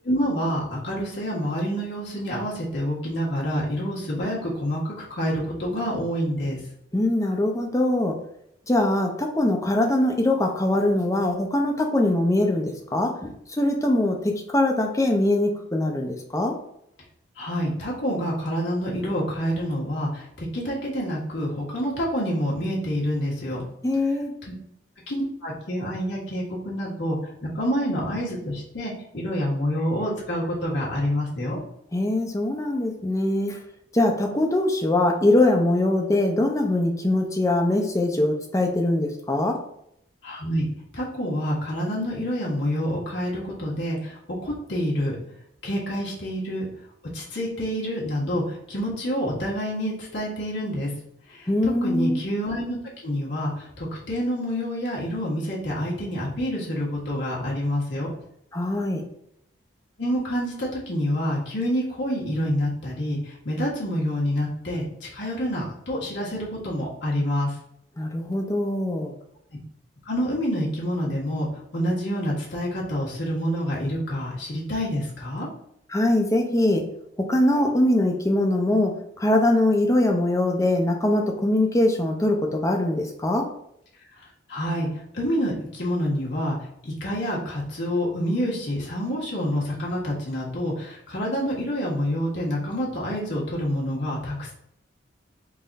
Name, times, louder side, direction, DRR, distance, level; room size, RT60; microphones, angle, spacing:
voice 1, 0.0-6.6 17.4-23.6 24.5-24.6 25.1-31.6 40.2-40.7 40.9-45.2 45.6-46.7 47.1-50.9 51.3-52.8 53.0-58.1 60.0-67.5 69.5-69.6 70.0-75.5 84.5-86.6 86.8-94.5, equal, 60° left, -5 dB, 1.5 m, -27 dB
voice 2, 6.9-8.2 8.7-16.6 23.8-24.3 31.9-33.6 33.9-39.6 51.5-52.2 58.5-59.0 68.0-69.1 75.9-76.8 77.2-83.5, left 1 dB, 15° left, 2 dB, 0.5 m, -22 dB
3.9 x 2.5 x 4.0 m, 0.73 s
head